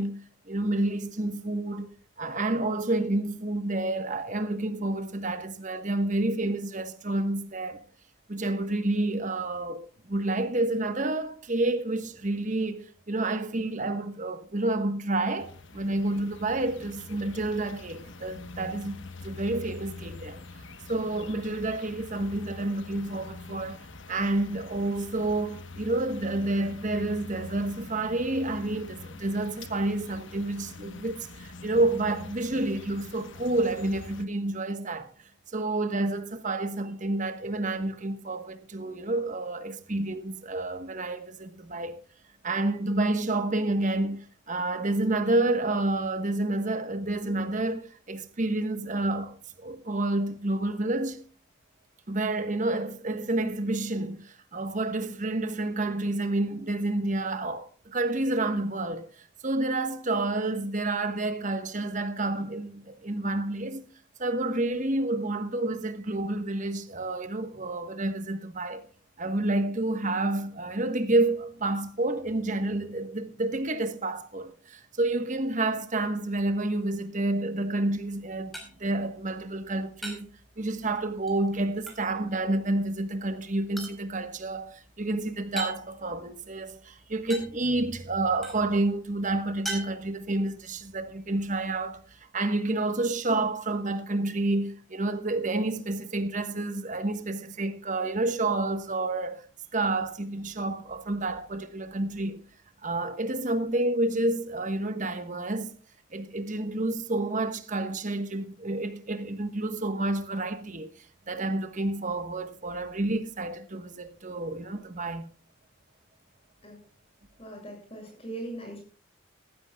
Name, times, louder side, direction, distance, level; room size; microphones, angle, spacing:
voice 1, 0.0-7.8 8.3-20.4 20.9-23.8 24.1-35.1 35.5-41.9 42.4-51.2 52.1-63.8 64.2-68.8 69.2-80.3 80.6-99.4 99.7-102.4 102.8-105.7 106.1-115.3, right 2 dB, 40° right, 1.3 m, -29 dB
sound 1, 15.4-34.3, left 3 dB, 65° left, 1.2 m, -45 dB
sound 2, 77.9-92.2, right 1 dB, ahead, 4.3 m, -45 dB
voice 2, 117.4-118.8, right 2 dB, 30° left, 7.1 m, -40 dB
18.5 x 14.5 x 2.3 m
head